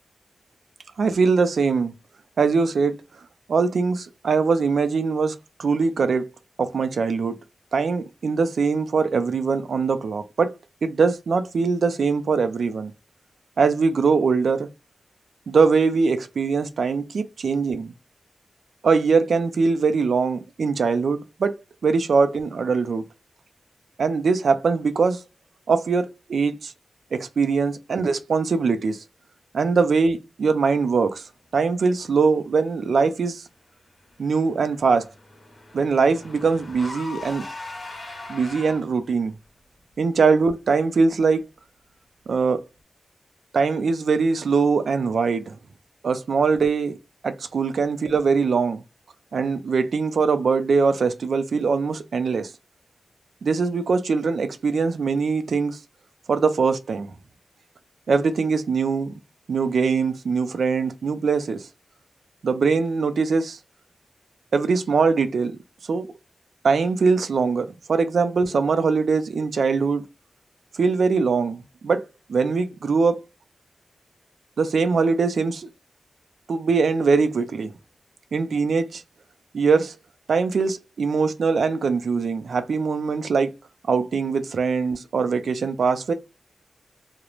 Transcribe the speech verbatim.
I feel the same. As you said, all things I was imagining was truly correct of my childhood. Time in the same for everyone on the clock, but it does not feel the same for everyone. As we grow older, the way we experience time keep changing. A year can feel very long in childhood, but very short in adulthood. And this happens because of your age, experience, and responsibilities, and the way your mind works. Time feels slow when life is new and fast, when life becomes busy and busy and routine. In childhood, time feels like uh, time is very slow and wide. A small day at school can feel a very long, and waiting for a birthday or festival feel almost endless. This is because children experience many things for the first time. Everything is new, new games, new friends, new places. The brain notices every small detail, so time feels longer. For example, summer holidays in childhood feel very long, but when we grew up, the same holiday seems to be end very quickly. In teenage years, time feels emotional and confusing. Happy moments like outing with friends or vacation pass with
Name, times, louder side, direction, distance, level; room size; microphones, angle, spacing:
voice 1, 1.0-1.9 2.4-3.0 3.5-6.2 6.6-7.4 7.7-10.5 10.8-12.9 13.6-14.7 15.5-17.9 18.8-21.5 21.8-23.0 24.0-25.2 25.7-26.7 27.1-29.0 29.5-31.3 31.5-33.4 34.2-35.0 35.7-37.5 38.3-39.3 40.0-41.5 42.3-42.6 43.5-45.6 46.0-47.0 47.2-48.8 49.3-52.5 53.4-55.8 56.3-57.1 58.1-59.1 59.5-61.7 62.4-63.6 64.5-65.6 65.9-66.1 66.6-70.0 70.7-72.0 72.3-73.2 74.6-75.7 76.5-77.7 78.3-79.0 79.5-80.0 80.3-83.5 83.9-86.1, right 4 dB, 75° right, 0.3 m, -22 dB
Car / Engine, 34.1-39.1, left 2 dB, 40° left, 0.9 m, -40 dB
3.0 x 2.0 x 2.4 m
wide cardioid pair, 140°, 0 cm